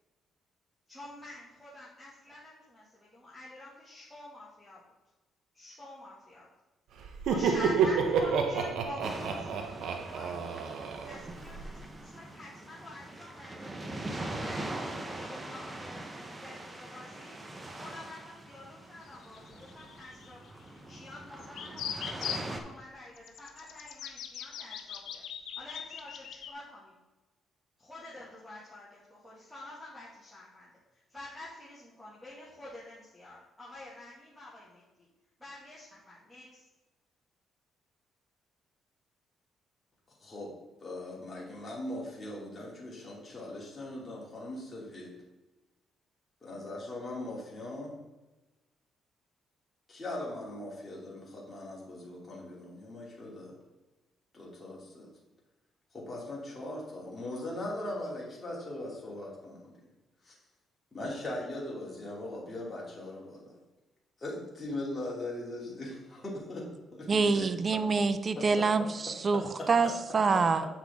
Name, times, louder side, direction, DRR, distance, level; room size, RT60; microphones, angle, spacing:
voice 1, 0.9-4.8 5.5-6.5 7.3-10.7 11.0-14.7 15.2-17.4 17.7-20.4 20.6-25.2 25.6-26.9 27.8-30.7 31.1-35.1 35.4-36.6, left 1 dB, 5° left, -9 dB, 2.0 m, -48 dB
Laughter, 7.0-11.7, right 5 dB, 80° right, 0.8 m, -30 dB
sound 1, 9.0-22.6, right 2 dB, 25° right, 0.9 m, -42 dB
sound 2, 19.0-20.7 21.4-22.5 23.1-26.5, left 8 dB, 80° left, 0.6 m, -41 dB
voice 2, 40.2-40.5 40.8-45.1 46.4-47.9 49.9-53.5 54.3-55.1 55.9-59.7 60.2-60.3 60.9-63.5 64.2-67.8 68.4-68.6 69.3-69.7, left 1 dB, 25° left, -5 dB, 2.7 m, -40 dB
voice 3, 67.1-69.4 69.7-70.7, right 4 dB, 40° right, 12 dB, 0.5 m, -26 dB
7.6 x 5.9 x 3.6 m, 1.1 s
cardioid pair, 90°, 0 cm